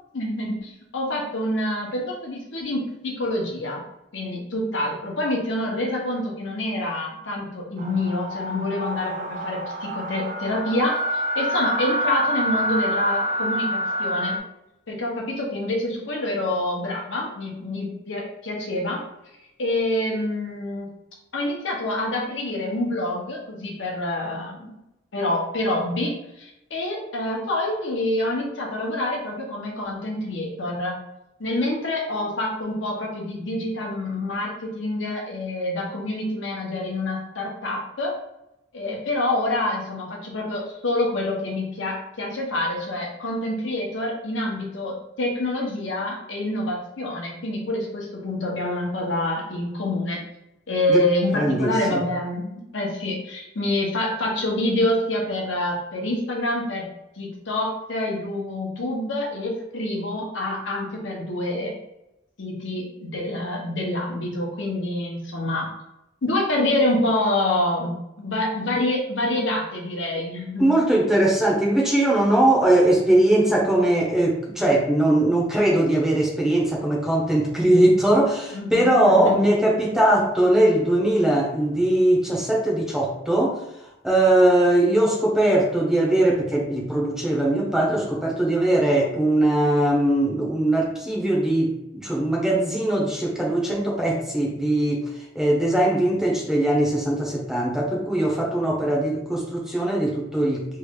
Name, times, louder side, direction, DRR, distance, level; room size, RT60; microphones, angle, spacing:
voice 1, 0.1-3.8 4.1-10.9 11.4-14.4 14.9-19.0 19.6-20.9 21.3-24.7 25.1-26.1 26.4-31.0 31.4-38.1 38.7-50.2 50.7-56.8 57.2-61.7 62.4-65.7 66.2-70.7 78.5-79.3, left 1 dB, 75° left, -1 dB, 0.9 m, -26 dB
sound 1, 7.8-14.4, right 1 dB, 40° right, 0.3 m, -27 dB
voice 2, 51.3-52.0 70.6-83.6 84.0-91.7 92.0-95.1 95.3-100.8, right 1 dB, ahead, -3 dB, 0.6 m, -20 dB
3.1 x 2.4 x 3.6 m, 0.88 s
head